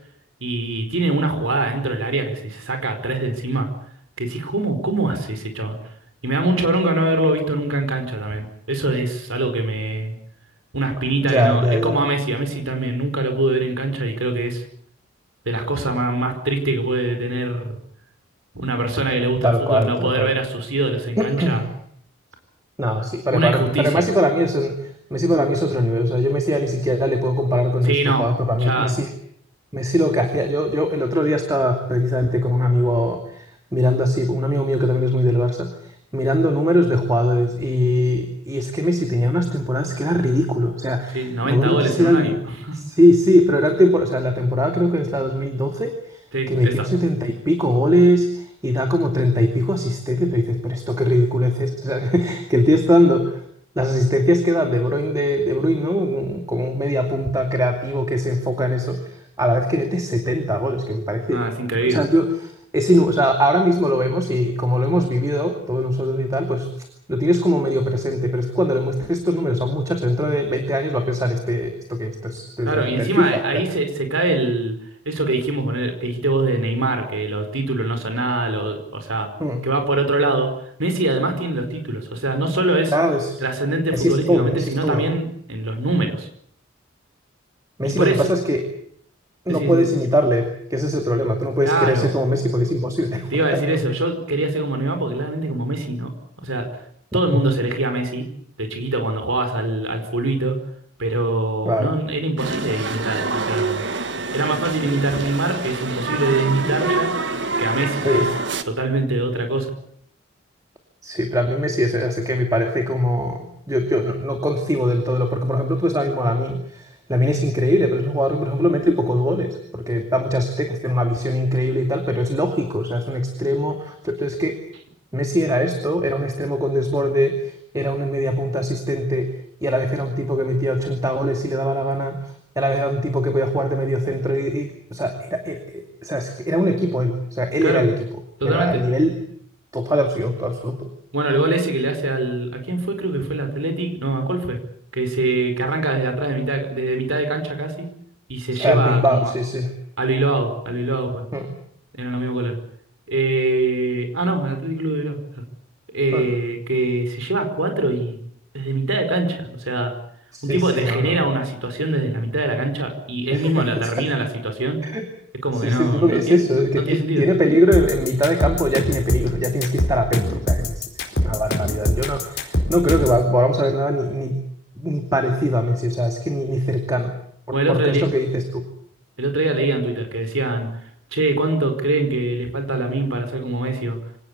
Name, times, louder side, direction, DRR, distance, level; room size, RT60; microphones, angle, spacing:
voice 1, 0.4-3.7 4.2-5.8 6.2-10.1 10.7-14.6 15.4-17.8 18.5-21.6 23.3-24.1 27.9-28.3 28.6-29.0 41.1-42.3 42.7-42.8 46.3-46.9 61.3-62.0 72.6-74.8 75.0-79.3 79.6-80.5 80.8-82.9 83.4-86.3 87.8-88.3 89.5-89.8 91.6-92.1 93.3-96.1 96.4-96.7 97.1-98.3 98.6-100.6 101.0-103.8 104.3-107.1 107.6-108.2 108.6-109.7 137.6-137.9 138.4-138.8 141.1-144.6 144.9-147.9 148.3-149.3 150.0-151.2 151.9-152.6 153.1-155.4 155.9-158.2 158.5-159.9 160.4-164.8 165.4-167.2 177.5-178.1 179.2-180.7 181.1-184.0, right 2 dB, 85° right, 7 dB, 4.8 m, -23 dB
voice 2, 11.2-12.0 19.4-20.3 21.2-21.6 22.8-29.1 29.7-42.4 42.7-46.2 46.5-53.4 53.8-61.4 61.8-66.7 67.1-73.6 79.4-79.6 82.9-83.3 83.9-85.1 87.8-88.7 89.5-93.9 97.1-97.4 101.6-102.0 108.0-108.3 111.0-124.6 125.1-129.3 129.6-138.0 138.4-139.2 139.7-140.9 148.5-149.7 151.3-151.6 156.1-156.2 160.3-161.2 163.3-164.0 164.8-165.1 165.6-174.4 174.8-177.1 177.5-178.6, equal, 15° right, 4 dB, 2.5 m, -21 dB
sound 1, 102.4-108.6, right 3 dB, 60° right, 1.7 m, -26 dB
sound 2, 167.7-173.2, left 1 dB, 50° left, 4.5 m, -22 dB
26.0 x 18.5 x 8.3 m, 0.65 s
head